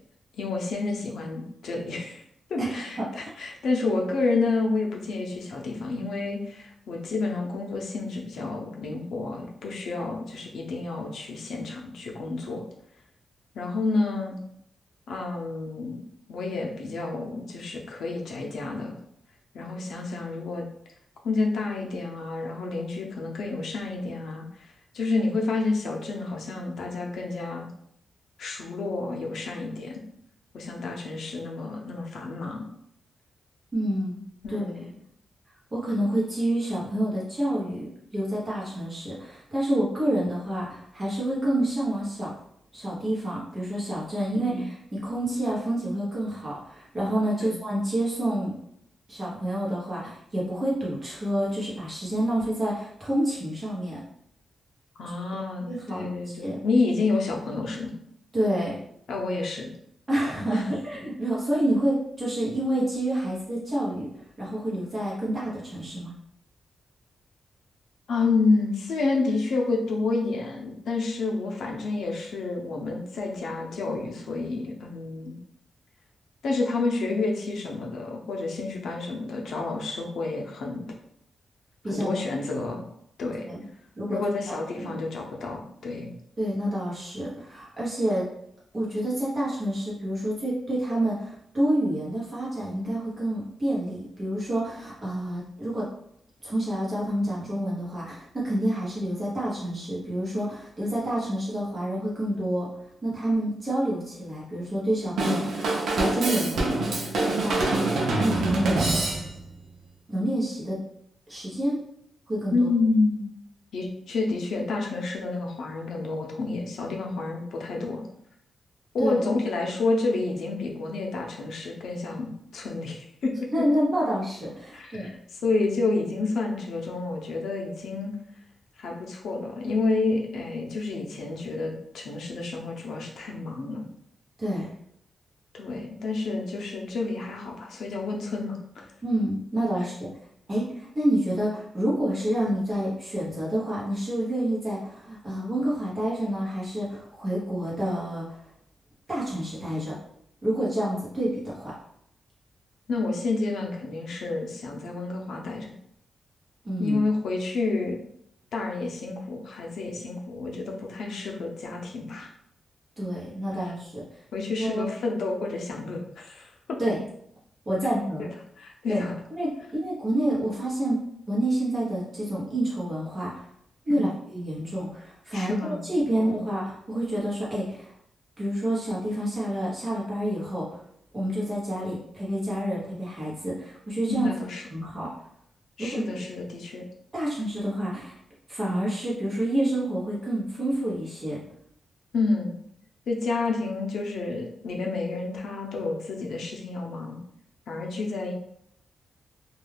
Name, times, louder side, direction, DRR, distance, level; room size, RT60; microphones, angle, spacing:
voice 1, 0.4-2.2 2.5-12.6 13.5-14.4 15.1-16.0 16.3-18.9 19.5-20.7 21.2-27.7 28.4-30.0 30.5-32.7 34.4-34.9 44.3-44.7 47.4-47.5 55.0-57.9 59.1-59.7 60.5-60.6 68.1-75.4 76.4-80.9 81.9-82.8 83.2-83.5 84.1-86.1 112.5-113.2 113.7-118.0 118.9-123.5 124.7-128.1 128.8-133.9 135.5-138.9 152.9-155.7 156.8-158.0 158.5-162.3 163.6-163.7 164.3-166.8 168.2-168.3 168.6-169.2 173.9-174.1 175.3-175.8 176.1-176.4 184.1-184.6 185.8-186.8 192.1-192.5 193.1-197.2 197.7-198.3, left 3 dB, 85° left, 1 dB, 0.5 m, -29 dB
voice 2, 2.6-3.0 33.7-34.2 34.5-34.6 35.7-42.3 42.7-48.5 49.1-54.0 55.7-56.6 58.3-58.8 60.1-64.1 64.4-66.1 81.8-82.1 83.5-83.6 84.0-84.2 84.5-84.9 86.4-88.3 88.7-95.9 96.4-102.7 103.0-106.7 107.3-107.6 108.2-108.8 110.1-110.8 111.3-111.8 112.3-112.7 119.0-119.1 123.5-125.1 134.4-134.7 139.0-140.1 140.5-148.4 149.1-150.0 150.4-151.7 156.6-157.0 163.0-164.0 164.6-164.9 166.8-167.0 167.7-168.3 168.9-169.0 169.3-171.0 171.3-173.3 173.8-177.9 178.4-180.7 181.1-184.3 184.7-185.1 185.8-186.0 187.1-188.1 188.5-191.4, right 1 dB, 25° right, -7 dB, 0.9 m, -28 dB
Drum kit / Drum, 105.2-109.5, right 2 dB, 80° right, 0.5 m, -25 dB
2.3 x 2.2 x 3.3 m, 0.72 s
wide cardioid pair, 140°, 0 cm